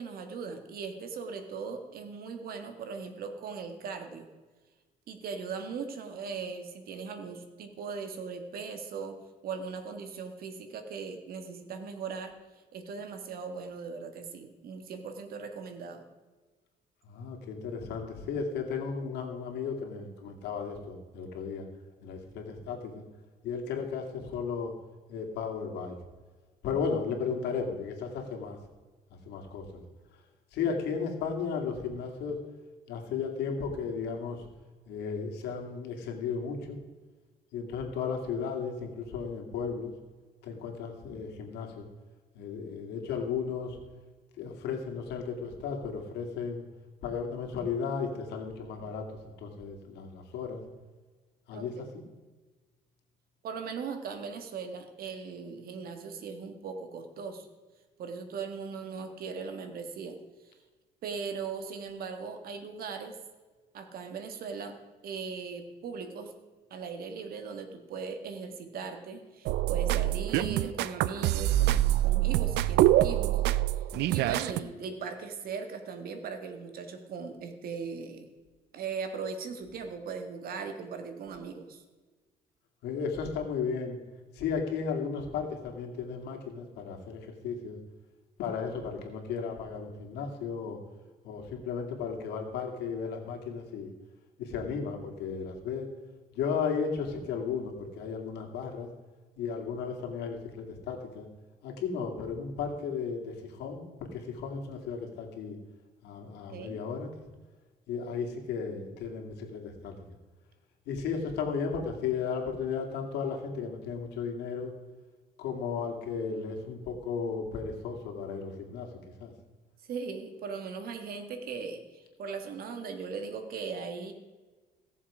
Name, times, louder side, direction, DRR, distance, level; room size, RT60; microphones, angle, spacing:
voice 1, 0.0-4.3 5.1-9.1 9.4-12.3 12.7-16.0 30.6-30.7 51.5-51.7 51.9-52.0 53.4-57.5 58.0-60.2 61.0-63.2 63.7-64.8 65.0-66.3 66.7-73.7 74.1-78.3 78.7-81.8 106.5-106.8 119.9-124.1, right 5 dB, 60° right, 7 dB, 1.8 m, -39 dB
voice 2, 17.0-21.7 22.0-23.0 23.4-24.7 25.1-26.0 26.6-28.6 29.3-29.8 30.5-32.4 32.9-34.5 34.9-36.8 37.5-39.9 40.4-41.8 42.4-43.8 44.4-46.6 47.0-49.1 49.4-50.6 51.5-51.7 82.8-84.0 84.3-87.8 88.4-90.8 91.2-93.9 94.4-95.9 96.3-98.9 99.4-101.3 101.6-103.9 104.1-105.6 106.0-107.1 107.9-109.9 110.9-114.7 115.4-118.9 119.2-119.3, left 6 dB, 80° left, 2 dB, 2.3 m, -34 dB
sound 1, 69.4-74.6, right 14 dB, 80° right, 0.5 m, -25 dB
17.0 x 7.1 x 5.0 m, 1.3 s
cardioid pair, 110°, 17 cm